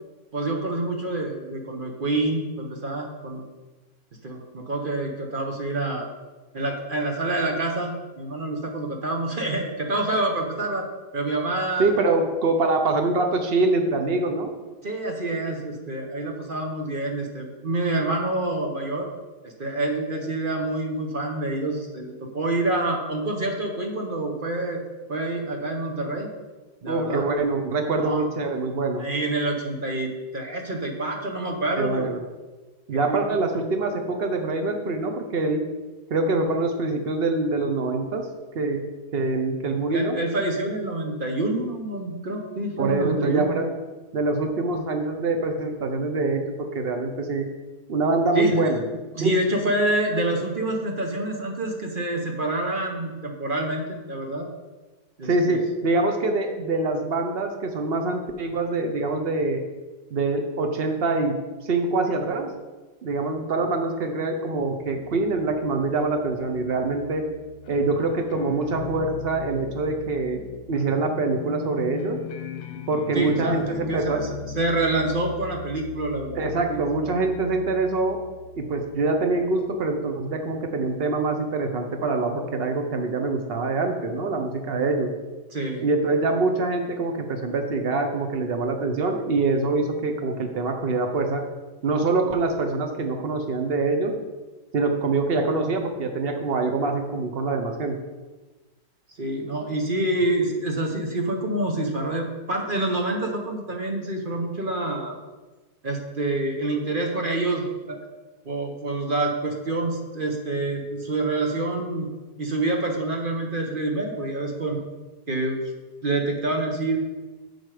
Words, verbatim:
pues yo conocí mucho de, de cuando el Queen, cuando estaba, cuando, este, me acuerdo que cantábamos ahí la, en, la, en la sala de la casa, mi hermano no está cuando cantábamos, cantábamos algo para empezar, pero mi mamá... Sí, pero como para pasar un rato chill entre amigos, ¿no? Sí, así es, este, ahí la pasábamos bien, este, mi hermano mayor, este, él, él sí era muy, muy fan de ellos, este, le tocó ir a, a un concierto de Queen cuando fue, fue ahí, acá en Monterrey. Oh, qué bueno, un recuerdo muy chévere, muy bueno. Ahí en el ochenta y tres, ochenta y cuatro, no me acuerdo. Bueno. Ya aparte de las últimas épocas de Freddie Mercury, ¿no? Porque él, creo que fue en los principios del, de los noventas que, que, que él murió. Él, él falleció en el noventa y uno, creo que sí. Por eso, entonces ya fueron de los últimos años de presentaciones de ellos, porque realmente sí, una banda sí, muy buena. Sí, de hecho fue de, de las últimas presentaciones antes que se separaran temporalmente, la verdad. Sí, sí, digamos que de, de las bandas que son más antiguas, de, digamos de, de ochenta y cinco hacia atrás, digamos todas las bandas que creen como que Queen es la que más me llama la atención y realmente eh, yo creo que tomó mucha fuerza el hecho de que hicieran la película sobre ellos, porque sí, mucha gente se empezó a... Se relanzó con la película. La... Exacto, mucha gente se interesó y pues yo ya tenía gusto, pero entonces ya como que tenía un tema más interesante para hablar porque era algo que a mí ya me gustaba de antes, ¿no? La música de ellos. Sí. Y entonces ya mucha gente como que empezó a investigar, como que le llamó la atención y eso hizo que como que el tema cogiera fuerza, no solo con las personas que no conocían de ellos, sino conmigo que ya conocía porque ya tenía como algo más en común con la demás gente. Sí, no, y sí, es así, sí fue como se disparó, parte de los noventa fue cuando también se disparó mucho la, este, el interés por ellos, por, por la cuestión, este, su relación y su vida personal realmente de Freddie Mercury, ya ves con que le detectaban el S I D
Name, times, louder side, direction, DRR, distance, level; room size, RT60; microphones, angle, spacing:
voice 1, 0.3-3.4 4.2-6.1 6.5-10.9 11.1-11.9 14.8-19.1 19.4-24.8 25.1-26.3 26.8-27.3 28.0-28.2 29.0-32.1 32.9-33.4 39.9-43.5 48.3-48.7 49.2-54.5 55.2-55.6 73.1-74.3 74.5-76.4 76.7-76.8 85.5-85.8 99.2-105.2 105.8-108.0 108.4-112.1 112.4-114.8 115.3-115.6 116.0-117.0, right 2 dB, 40° right, 2 dB, 0.8 m, -27 dB
voice 2, 11.8-14.5 26.9-29.1 31.8-32.2 32.9-35.6 36.1-38.2 38.5-38.8 39.1-40.2 42.8-43.7 44.1-47.4 47.9-48.8 49.2-49.3 55.2-59.6 60.1-61.3 61.6-62.5 63.0-67.2 67.7-70.4 70.7-72.2 72.9-74.2 76.3-78.2 78.6-85.1 85.8-91.4 91.8-94.2 94.7-98.0, right 3 dB, 85° right, 5 dB, 0.5 m, -24 dB
sound 1, 64.6-79.9, left 8 dB, 90° left, 1.6 m, -39 dB
8.0 x 6.5 x 4.9 m, 1.2 s
omnidirectional pair, 2.2 m